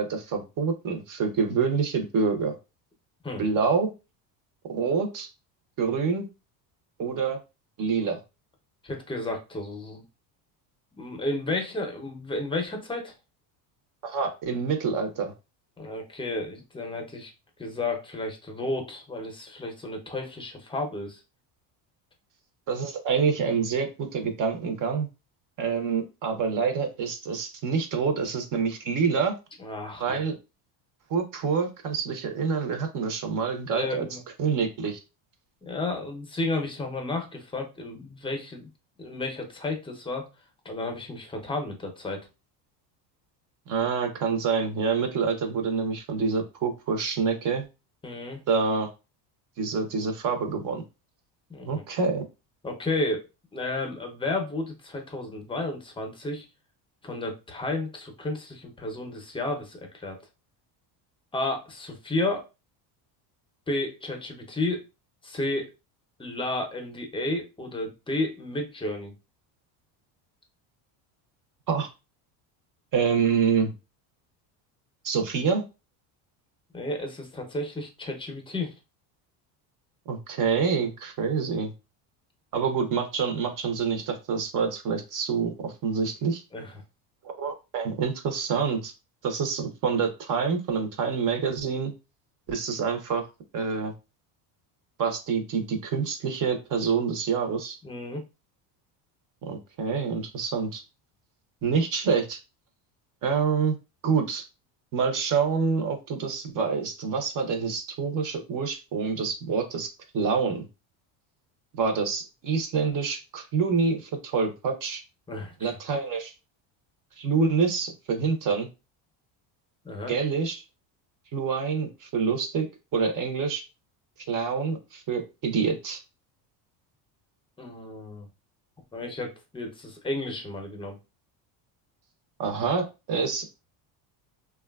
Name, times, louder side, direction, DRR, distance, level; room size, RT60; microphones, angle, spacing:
voice 1, 0.0-2.6 3.4-3.9 4.7-5.3 5.8-6.3 7.0-7.4 7.8-8.2 14.0-15.3 22.7-25.1 25.6-29.3 30.0-30.3 31.1-34.1 34.4-35.0 43.7-47.6 48.5-48.9 49.6-50.8 51.6-52.2 71.7-71.9 72.9-73.7 75.0-75.6 80.1-81.7 82.5-86.4 87.4-88.9 89.2-91.9 92.5-93.2 93.5-93.9 95.0-97.8 99.4-100.8 101.6-102.4 103.2-103.8 104.0-104.4 104.9-110.7 111.7-115.0 115.6-116.3 117.2-118.7 120.1-120.6 121.3-122.7 122.9-123.6 124.3-126.0 132.4-133.5, right 5 dB, 40° right, 6 dB, 0.6 m, -27 dB
voice 2, 8.8-10.0 11.0-13.1 15.8-17.3 17.6-21.2 29.6-30.2 33.7-34.2 35.7-38.7 39.0-40.3 40.6-42.2 48.0-48.4 51.5-51.8 52.6-53.2 53.5-56.4 57.0-60.2 61.3-62.4 63.7-64.9 65.2-65.7 66.2-69.1 76.7-78.7 86.5-86.8 97.8-98.2 115.3-115.7 119.8-120.1 127.6-128.3 128.9-131.0, left 2 dB, 10° left, 3 dB, 0.5 m, -32 dB
3.0 x 2.3 x 2.2 m, 0.27 s
cardioid pair, 120°, 48 cm